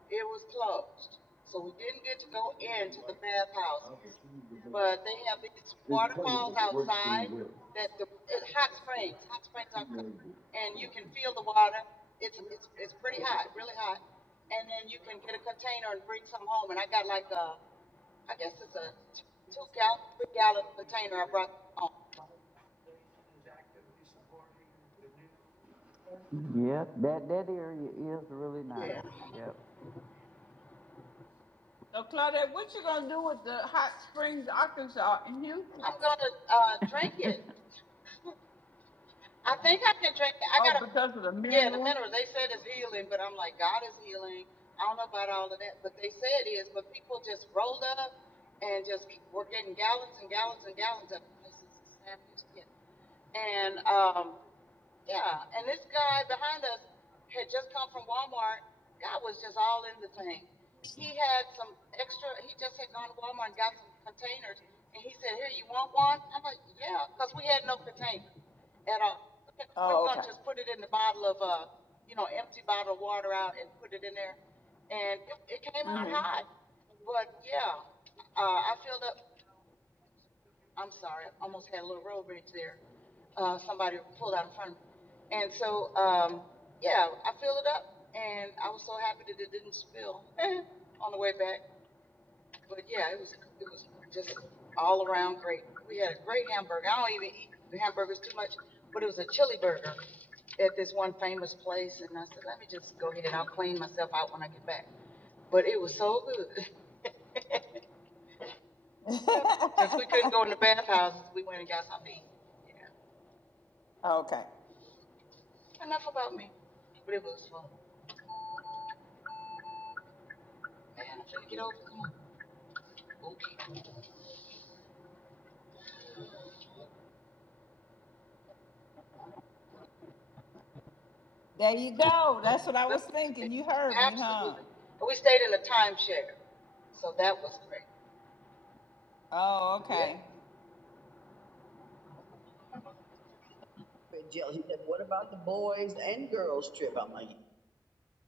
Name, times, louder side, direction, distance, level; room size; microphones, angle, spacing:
voice 1, 0.1-1.1 1.5-4.2 4.7-5.4 5.7-7.3 7.7-7.9 8.3-9.8 10.5-11.8 12.2-14.0 14.5-17.6 18.3-19.2 19.5-20.0 20.3-20.6 20.9-21.5 21.8-21.9 28.8-31.3 35.8-37.4 38.0-38.3 39.4-40.8 41.5-44.4 44.8-48.1 48.6-52.2 52.5-52.6 53.3-54.4 55.1-56.8 57.3-58.6 59.0-60.4 61.0-63.7 64.2-64.5 64.9-68.3 68.9-69.2 69.9-71.7 72.1-74.3 74.9-76.4 77.1-77.9 78.4-79.1 80.8-83.0 83.4-87.8 88.1-90.6 91.0-91.6 92.7-98.6 98.8-108.6 109.3-109.4 109.8-112.3 112.6-112.9 114.8-115.0 115.7-116.5 117.1-117.8 118.0-125.4 125.7-126.9 129.2-129.4 132.0-132.1 132.4-132.5 133.9-138.7 139.9-140.2 140.5-142.9 143.8-143.9, left 1 dB, 20° left, 0.8 m, -34 dB
voice 2, 3.8-4.8 5.9-7.5 7.9-8.0 9.6-10.4 10.7-11.1 12.4-12.5 12.9-13.0 15.1-15.5 21.3-21.4 22.2-22.3 22.6-23.0 23.4-24.6 25.0-25.3 25.7-29.0 29.3-29.6 30.1-30.3 37.0-37.3 77.0-77.1 81.4-81.6 81.9-82.0, right 1 dB, 15° right, 0.7 m, -39 dB
voice 3, 31.9-35.8 40.6-41.9 60.8-60.9 69.8-70.3 75.8-76.2 109.0-110.3 114.0-114.5 131.6-134.5 139.3-140.2, left 4 dB, 65° left, 0.8 m, -30 dB
voice 4, 144.1-147.3, right 3 dB, 80° right, 1.3 m, -35 dB
20.0 x 15.0 x 8.9 m
cardioid pair, 45°, 8 cm